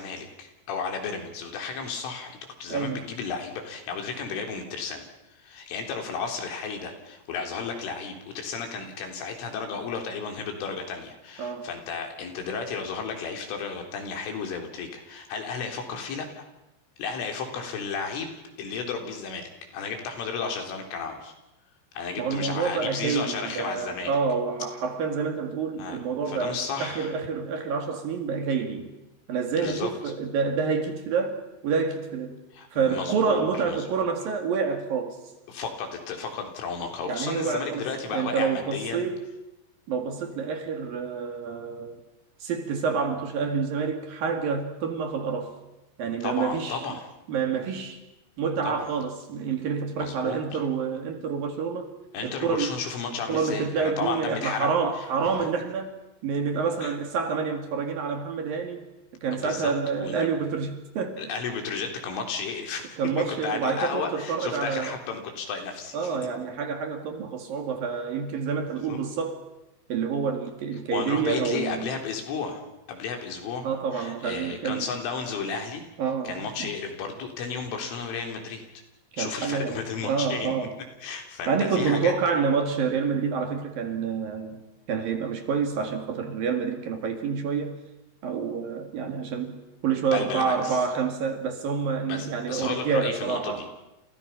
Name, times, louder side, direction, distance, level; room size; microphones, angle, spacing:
voice 1, 0.0-16.5 17.0-18.3 18.6-21.3 21.9-24.1 25.8-26.0 26.3-27.1 29.5-29.9 32.5-33.4 33.7-34.1 35.5-39.0 46.2-47.0 48.6-48.8 50.0-50.6 52.1-54.7 55.0-55.1 55.4-55.5 56.8-56.9 59.3-60.3 61.2-66.1 68.8-69.0 70.9-72.6 72.9-73.7 73.9-75.8 76.2-78.6 79.2-80.5 81.0-82.1 90.1-90.8 92.1-93.6, left 5 dB, 85° left, 6.1 m, -33 dB
voice 2, 2.7-3.1 11.4-11.7 22.2-28.9 29.3-32.4 32.7-35.2 37.1-39.2 39.9-42.0 42.4-45.5 46.0-47.0 47.3-48.0 48.4-51.9 52.2-52.7 53.3-55.9 56.2-58.9 59.2-61.3 63.0-65.0 65.9-69.4 69.9-71.9 73.6-75.0 76.0-76.7 79.1-80.7 81.5-84.6 84.9-87.8 88.2-93.7, right 5 dB, 55° right, 3.4 m, -28 dB
30.0 x 29.5 x 5.8 m
omnidirectional pair, 5.5 m